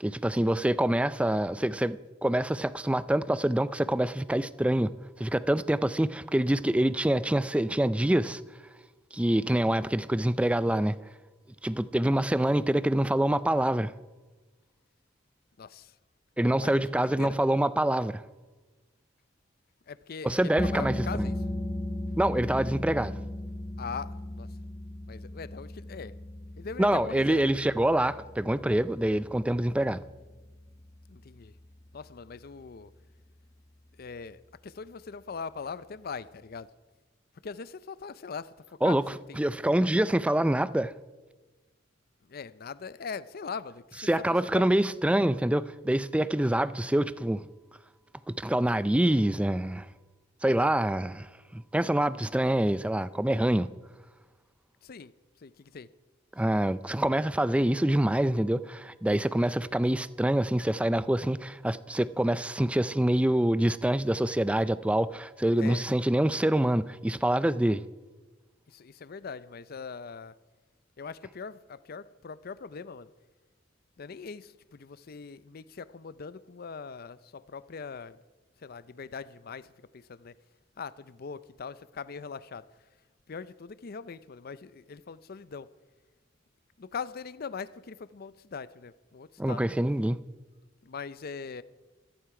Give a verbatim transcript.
Que, tipo assim, você começa, você, você começa a se acostumar tanto com a solidão que você começa a ficar estranho. Você fica tanto tempo assim, porque ele diz que ele tinha, tinha, tinha dias que, que nem uma época ele ficou desempregado lá, né? Tipo, teve uma semana inteira que ele não falou uma palavra. Nossa. Ele não saiu de casa, ele não falou uma palavra. É porque você deve ficar mais estranho. Não, ele tava desempregado. Ah, nossa. Mas, ué, da onde que... É... Não, não, ele, ele chegou lá, pegou um emprego, daí ele ficou um tempo desempregado. Entendi. Nossa, mano, mas o... É, a questão de você não falar a palavra até vai, tá ligado? Porque às vezes você só tá, sei lá, você tá focado... Ô, louco, eu ficar um dia sem falar nada... É, nada... É, sei lá, mano... Você, você acaba ficando meio estranho, entendeu? Daí você tem aqueles hábitos seus, tipo... Cutucar o nariz, é, sei lá... Pensa num hábito estranho aí, sei lá, comer ranho. Sim, sei, o que que tem? Ah, você começa a fazer isso demais, entendeu? Daí você começa a ficar meio estranho, assim, você sai na rua, assim, você começa a se sentir, assim, meio distante da sociedade atual, você é. não se sente nem um ser humano. Isso, palavras dele. Isso, isso é verdade, mas uh, eu acho que a pior, a pior, o pior problema, mano, não é nem isso, tipo, de você meio que se acomodando com a sua própria, sei lá, liberdade demais, você fica pensando, né, ah, tô de boa aqui e tal, e você fica meio relaxado. O pior de tudo é que, realmente, mano, imagina, ele falando de solidão. No caso dele ainda mais, porque ele foi pra uma outra cidade, né? Uma outra cidade. Eu não conhecia ninguém. Mas é...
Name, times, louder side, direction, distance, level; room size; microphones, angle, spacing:
voice 1, 0.0-4.9 5.2-8.4 9.1-11.0 11.6-13.9 16.4-18.2 20.2-21.3 22.2-23.1 26.8-30.0 38.8-40.9 44.1-47.4 48.3-49.9 50.4-53.7 56.4-67.8 89.4-90.2, right 1 dB, 5° right, 0.4 m, -26 dB
voice 2, 15.6-15.9 16.6-17.4 19.9-21.4 23.8-24.5 25.1-26.1 26.6-27.4 31.1-31.5 31.9-32.9 34.0-36.7 37.4-39.0 39.3-39.4 42.3-44.1 44.4-44.7 54.8-55.1 55.4-55.9 65.6-65.8 68.7-70.3 71.0-73.1 74.0-78.2 78.6-80.3 80.8-82.7 83.3-85.7 86.8-89.6 90.8-91.6, left 5 dB, 50° left, 0.5 m, -41 dB
sound 1, 20.6-31.9, left 1 dB, 15° left, 0.9 m, -37 dB
17.5 x 14.5 x 4.8 m
head